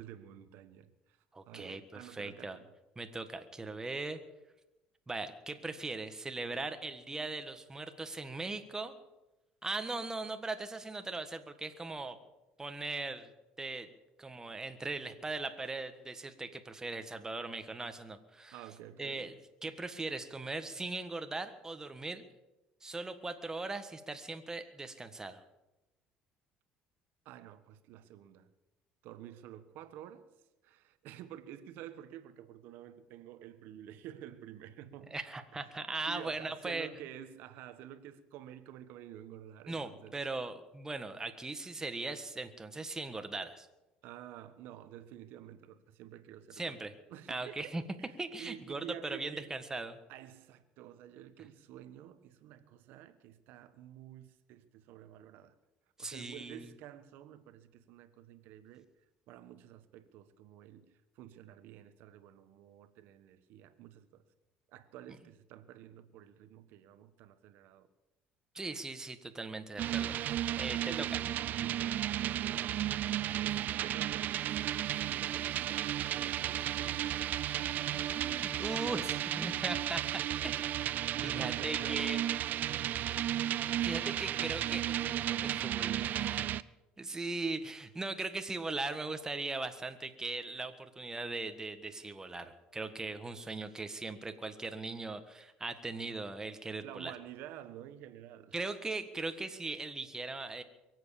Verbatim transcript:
de montaña. Ok, A ver, anótalo acá. perfecto. Me toca. Quiero ver. Vaya, ¿qué prefieres? ¿Celebrar el Día de los Muertos en México? Ah, no, no, no, espérate, esa sí no te la voy a hacer porque es como ponerte como entre la espada y la pared, decirte que prefieres El Salvador o México. No, eso no. Ah, ok, ok. Eh, ¿qué prefieres? ¿Comer sin engordar o dormir solo cuatro horas y estar siempre descansado? Ah, no, pues la segunda. Dormir solo cuatro horas. Porque es que, ¿sabes por qué? Porque afortunadamente tengo el privilegio del primero. Ah, Sí, o sea, bueno, sé lo pues. que es, ajá, sé lo que es comer y comer y comer y no engordar. No, Entonces, pero bueno, aquí sí serías entonces si engordaras. ah, no, definitivamente la otra. Siempre quiero ser gordo. Siempre. Ah, ok. Y, y Gordo pero fíjate bien que, descansado. ah, exacto, o sea, yo creo que el sueño es una cosa que está muy, este, sobrevalorada. O sea, el buen Sí. descanso me parece que es una cosa increíble para muchos aspectos, como el funcionar bien, estar de buen humor, tener energía, muchas cosas actuales que se están perdiendo por el ritmo que llevamos tan acelerado. Sí, sí, sí, totalmente de acuerdo. Eh, te toca. Déjame, Uy. Fíjate que, fíjate que creo que, es que volar. Sí, no, creo que sí volar me gustaría bastante que la oportunidad de, de, de sí volar. Creo que es un sueño que siempre cualquier niño ha tenido, el querer la volar. humanidad, ¿no? En general. Creo que, creo que si eligiera, eh,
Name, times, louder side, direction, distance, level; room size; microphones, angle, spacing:
voice 1, 0.0-1.2 1.5-2.6 18.5-19.3 27.2-28.5 29.0-30.3 30.6-35.2 35.5-40.2 44.0-49.6 50.1-55.5 56.0-58.9 59.3-64.3 64.7-67.9 70.4-71.2 71.6-78.3 78.8-79.0 81.2-82.1 82.6-83.3 96.8-98.7, right 11 dB, 75° right, 1.2 m, -50 dB
voice 2, 1.3-2.6 2.9-4.2 5.1-8.9 9.6-12.2 12.6-13.3 13.6-13.9 14.2-18.6 19.0-19.3 19.6-22.2 22.8-25.4 35.1-36.9 39.7-43.7 46.5-46.9 47.3-47.8 48.2-50.0 56.0-56.7 68.5-70.8 78.1-80.0 80.4-80.6 81.2-82.2 83.7-86.5 87.0-97.1 98.5-100.6, right 3 dB, 15° right, 1.6 m, -39 dB
sound 1, 69.8-86.6, right 12 dB, 55° right, 0.5 m, -34 dB
23.0 x 8.1 x 7.0 m
supercardioid pair, 90°, 4 cm